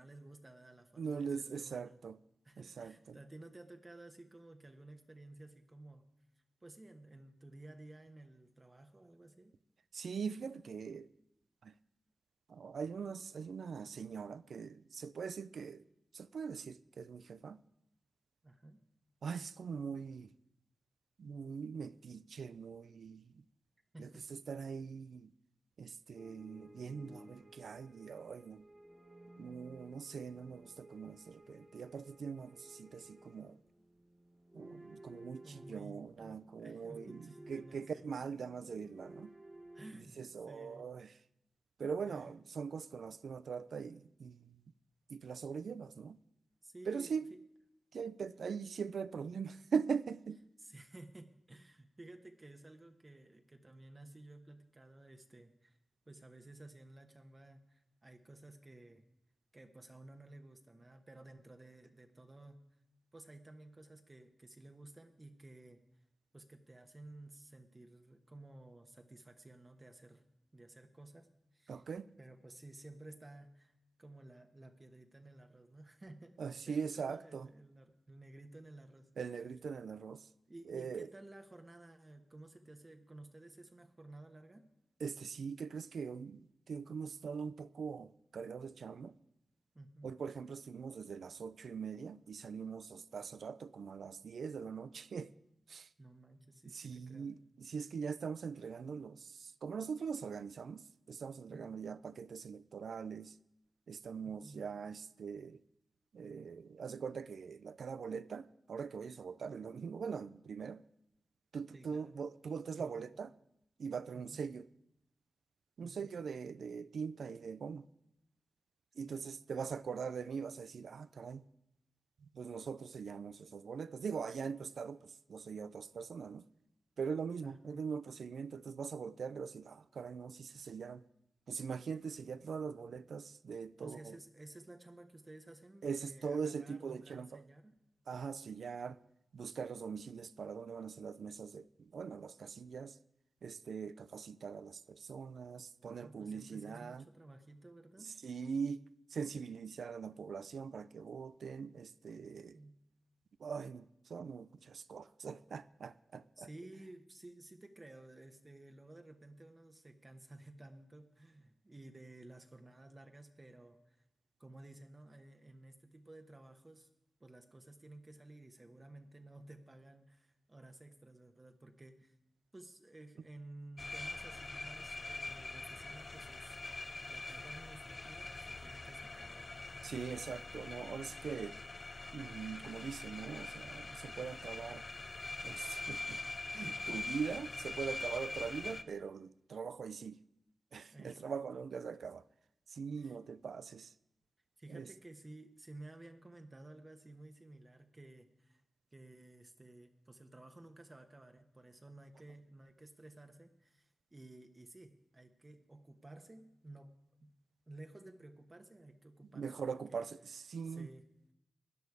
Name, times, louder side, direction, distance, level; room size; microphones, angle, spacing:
voice 1, 0.0-2.0 2.4-6.1 6.6-9.6 18.4-18.8 23.9-24.3 35.4-38.0 39.7-40.2 40.5-40.8 42.1-42.3 46.6-47.2 50.6-55.8 56.1-59.0 59.5-62.6 63.1-65.8 66.3-70.2 70.5-71.3 71.5-71.8 72.2-73.7 74.0-76.4 76.7-79.1 80.5-84.7 89.7-90.2 96.0-97.3 101.5-101.8 104.2-104.7 111.7-112.2 112.8-112.9 114.1-114.4 115.8-116.1 119.0-119.1 127.4-127.8 133.8-137.8 145.8-148.1 152.5-152.7 156.4-164.0 164.4-166.9 167.2-172.2 172.5-179.6 186.6-187.0 190.9-191.6 193.0-193.2 194.6-198.6 198.9-207.3 207.7-210.0 210.6-211.0, right 2 dB, 30° right, 1.2 m, -55 dB
voice 2, 1.0-2.2 2.6-3.2 9.9-11.1 11.6-11.7 12.5-15.8 16.1-17.6 19.2-20.3 21.2-23.4 24.0-25.3 25.8-28.6 29.4-33.6 34.5-39.3 40.2-41.1 41.8-44.6 45.1-46.2 46.9-47.3 47.9-50.4 71.7-72.1 76.4-77.5 79.2-80.3 80.7-81.1 85.0-89.2 90.0-95.3 95.7-95.9 96.7-103.4 103.9-105.6 106.1-110.8 111.5-113.3 113.8-114.7 115.8-117.9 119.0-121.4 122.2-126.4 127.0-131.0 131.5-134.2 135.8-137.4 138.1-139.0 139.3-143.0 143.4-147.0 148.0-148.8 149.1-152.6 153.4-156.5 179.8-181.6 182.1-184.8 185.4-186.2 186.5-190.2 190.7-192.2 192.7-193.9 194.7-194.9 209.3-210.9, right 6 dB, 85° right, 0.4 m, -42 dB
sound 1, 26.2-40.4, right 1 dB, 15° right, 1.2 m, -57 dB
sound 2, 173.8-188.8, left 2 dB, 45° left, 0.9 m, -44 dB
16.5 x 10.5 x 4.8 m
cardioid pair, 60°, 0 cm